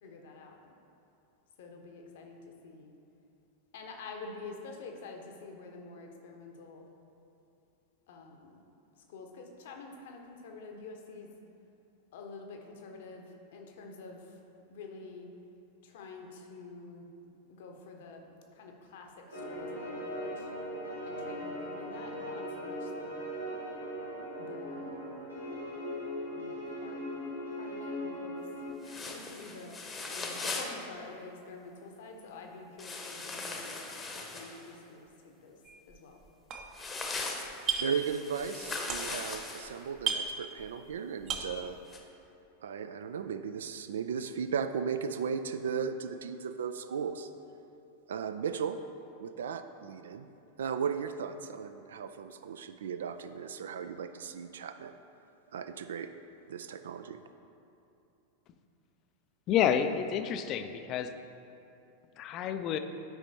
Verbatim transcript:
figure that out. So it'll be exciting to see. And I would be especially excited to see where the more experimental um, schools, because Chapman's kind of conservative, U S C's a little bit conservative in terms of really trying to go for the kind of classic storytelling approach and training people in that, not so much the Very good advice. We have assembled an expert panel here, and uh, I, I don't know. Maybe this maybe this feedback will make its way to the to the deans of those schools. Uh, Mitchell, with that lead in, uh, what are your thoughts on how film schools should be adopting this, or how you'd like to see Chapman uh, integrate this technology? Yeah, it, it's interesting because I would.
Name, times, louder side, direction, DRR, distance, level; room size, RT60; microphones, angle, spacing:
voice 1, 0.0-0.5 1.6-2.9 3.7-6.9 8.1-8.6 9.1-11.3 12.1-13.3 13.5-14.4 14.7-15.3 15.8-17.1 17.5-20.5 21.0-23.3 24.4-25.3 26.3-27.0 27.5-28.4 28.8-33.8 34.1-35.6 35.9-36.2, left 3 dB, 55° left, 2 dB, 0.9 m, -48 dB
sound 1, 19.3-28.7, equal, 85° right, 1.3 m, -39 dB
sound 2, 28.8-30.8 32.8-34.6 36.7-39.7 41.9-42.0, left 3 dB, 20° left, 0.9 m, -39 dB
sound 3, 35.7-35.9 36.2-37.2 37.4-38.1 38.4-39.4 39.6-39.7 40.0-40.9 41.2-41.7, right 6 dB, 35° right, 0.7 m, -35 dB
voice 2, 37.8-41.8 42.6-47.3 48.1-48.8 49.2-50.3 50.6-55.0 55.5-56.1 56.5-57.2, right 6 dB, 60° right, 10 dB, 0.3 m, -36 dB
voice 3, 59.5-61.1 62.2-62.8, left 9 dB, 35° left, 9 dB, 0.4 m, -29 dB
11.5 x 5.2 x 2.8 m, 2.7 s
figure-of-eight pair, 90°, 0 cm